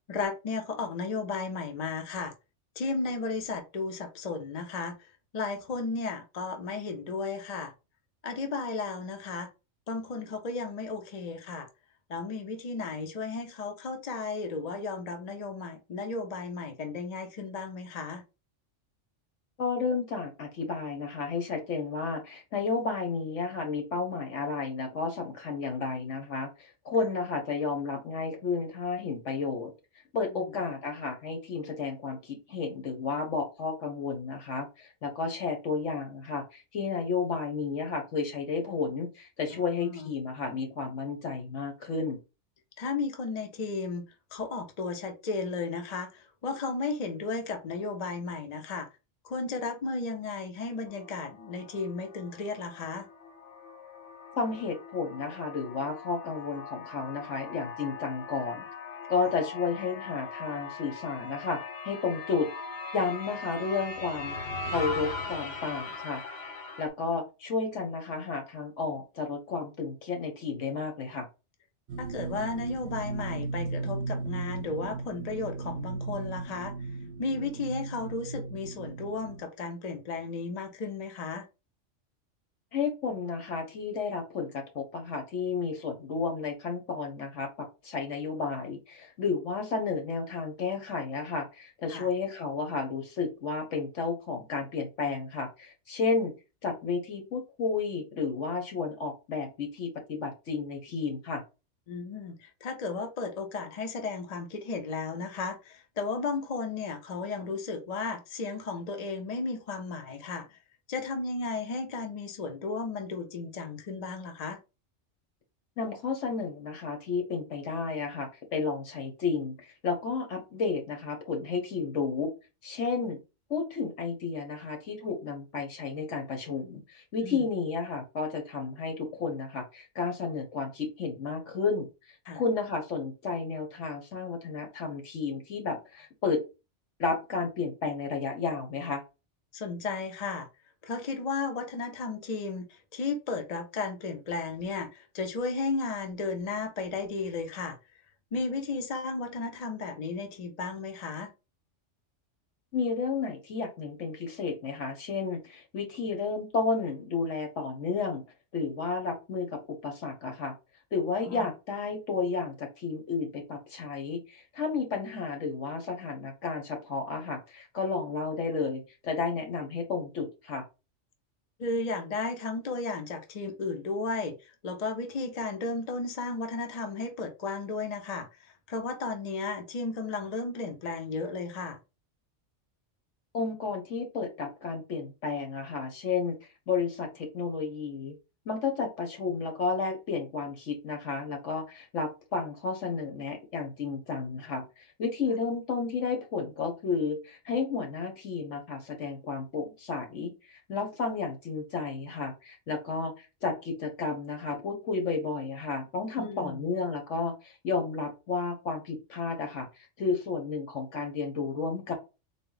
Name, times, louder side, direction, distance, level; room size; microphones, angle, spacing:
voice 1, 0.1-2.3 2.8-5.1 5.3-7.7 8.2-9.5 9.9-11.7 12.1-18.2 30.3-30.5 39.5-40.1 42.8-44.0 44.3-48.9 49.2-53.1 72.0-76.7 77.2-81.4 91.9-92.1 101.9-110.6 110.9-114.6 127.2-127.4 132.3-132.4 139.5-140.5 140.8-147.8 148.3-151.3 161.3-161.5 171.6-181.8 206.2-206.6, left 4 dB, 40° left, 0.7 m, -34 dB
voice 2, 19.6-29.7 30.1-42.2 54.4-58.6 59.1-62.5 62.9-64.4 64.7-66.2 66.8-71.3 82.7-96.3 96.6-101.4 115.8-122.3 122.6-123.2 123.5-131.9 132.3-136.4 137.0-139.0 152.7-158.2 158.5-160.5 160.9-170.6 183.3-186.4 186.7-188.1 188.5-194.7 195.0-209.7 210.0-211.9, left 4 dB, 75° left, 1.4 m, -32 dB
sound 1, 50.9-66.9, left 4 dB, 60° left, 1.0 m, -40 dB
sound 2, 71.9-79.4, right 4 dB, 65° right, 0.7 m, -36 dB
4.0 x 2.2 x 3.8 m
omnidirectional pair, 1.2 m